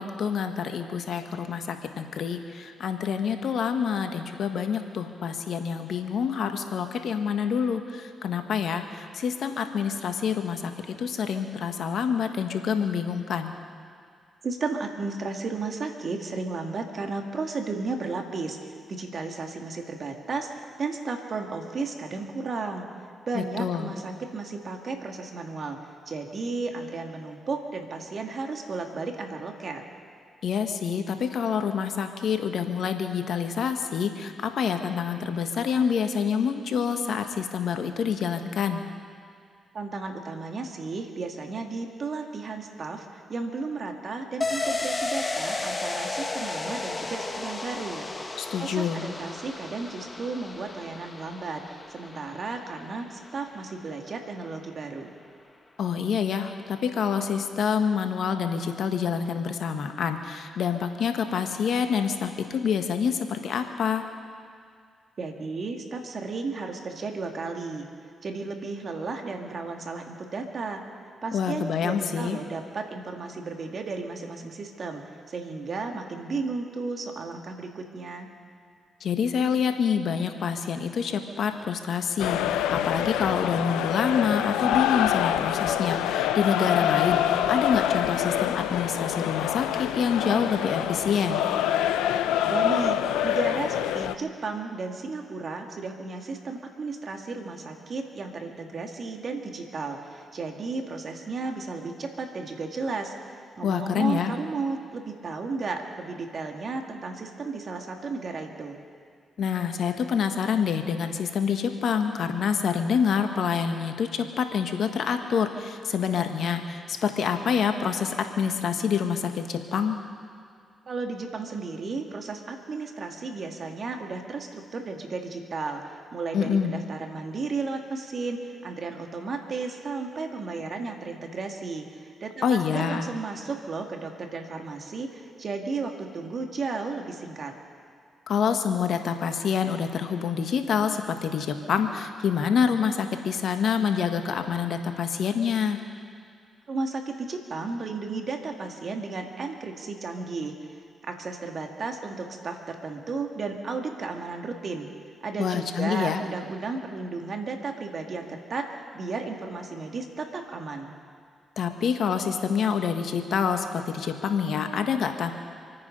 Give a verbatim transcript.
Waktu ngantar ibu saya ke rumah sakit negeri, antriannya tuh lama dan juga banyak tuh pasien yang bingung harus ke loket yang mana dulu. Kenapa ya? Sistem administrasi rumah sakit itu sering terasa lambat dan juga membingungkan. Sistem administrasi rumah sakit sering lambat karena prosedurnya berlapis, digitalisasi masih terbatas, dan staf front office kadang kurang. Banyak Betul. rumah sakit masih pakai proses manual, jadi antrean menumpuk dan pasien harus bolak-balik antar loket. Iya sih, tapi kalau rumah sakit udah mulai digitalisasi, apa ya tantangan terbesar yang biasanya muncul saat sistem baru itu dijalankan? Tantangan utamanya sih biasanya di pelatihan staf yang belum merata dan integrasi data antara sistem lama dan juga sistem yang baru. Setuju. Proses adaptasi kadang justru membuat layanan melambat, sementara karena staf masih belajar teknologi baru. Oh iya ya, tapi kalau sistem manual dan digital dijalankan bersamaan, dampaknya ke pasien dan staf itu biasanya seperti apa? Jadi, staf sering harus kerja dua kali, jadi lebih lelah dan rawan salah input data. Wah, Pasien juga kebayang bisa sih. loh dapat informasi berbeda dari masing-masing sistem, sehingga makin bingung tuh soal langkah berikutnya. Jadi saya lihat nih, banyak pasien itu cepat frustrasi, apalagi kalau udah nunggu lama atau bingung sama prosesnya. Di negara lain, ada nggak contoh sistem administrasi rumah sakit yang jauh lebih efisien? Ada nih, negara seperti Jepang dan Singapura sudah punya sistem administrasi rumah sakit yang terintegrasi dan digital. Jadi prosesnya bisa lebih cepat dan juga jelas. Wah, keren Ngomong-ngomong, ya. kamu mau lebih tahu nggak lebih detailnya tentang sistem di salah satu negara itu? Nah, saya tuh penasaran deh dengan sistem di Jepang karena sering dengar pelayanannya itu cepat dan juga teratur. Sebenarnya, seperti apa ya proses administrasi di rumah sakit Jepang? Kalau di Jepang sendiri, proses administrasi biasanya udah terstruktur dan juga digital. Mulai dari Mm-mm. pendaftaran mandiri lewat mesin, antrian otomatis, sampai pembayaran yang terintegrasi. Data Oh pasien iya. langsung masuk loh ke dokter dan farmasi, jadi waktu tunggu jauh lebih singkat. Kalau semua data pasien udah terhubung digital seperti di Jepang, gimana rumah sakit di sana menjaga keamanan data pasiennya? Rumah sakit di Jepang melindungi data pasien dengan enkripsi canggih, akses terbatas untuk staf tertentu, dan audit keamanan rutin. Ada Wah, juga canggih ya. undang-undang perlindungan data pribadi yang ketat biar informasi medis tetap aman. Tapi kalau sistemnya udah digital seperti di Jepang nih ya, ada nggak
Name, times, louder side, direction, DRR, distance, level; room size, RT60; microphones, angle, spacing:
voice 1, 0.0-10.7 11.0-13.5 23.3-23.9 30.4-38.8 48.4-49.1 55.8-64.0 71.3-72.4 79.0-91.4 103.6-104.3 109.4-120.0 126.3-126.8 132.4-133.1 138.3-145.8 155.4-156.2 161.6-165.3, left 7 dB, 70° left, 6 dB, 1.4 m, -27 dB
voice 2, 14.4-22.8 23.3-25.8 26.1-29.8 39.7-55.2 65.2-67.9 68.2-70.8 71.2-78.3 92.4-93.0 93.2-103.1 103.6-108.8 120.9-137.5 146.7-154.9 155.2-161.0, right 3 dB, 55° right, 3 dB, 2.3 m, -34 dB
sound 1, 44.4-53.8 54.1-54.2, left 3 dB, 30° left, 1.5 m, -34 dB
sound 2, 82.2-94.2, left 11 dB, 85° left, 0.5 m, -26 dB
27.5 x 9.5 x 5.4 m, 2.2 s
supercardioid pair, 50°, 0 cm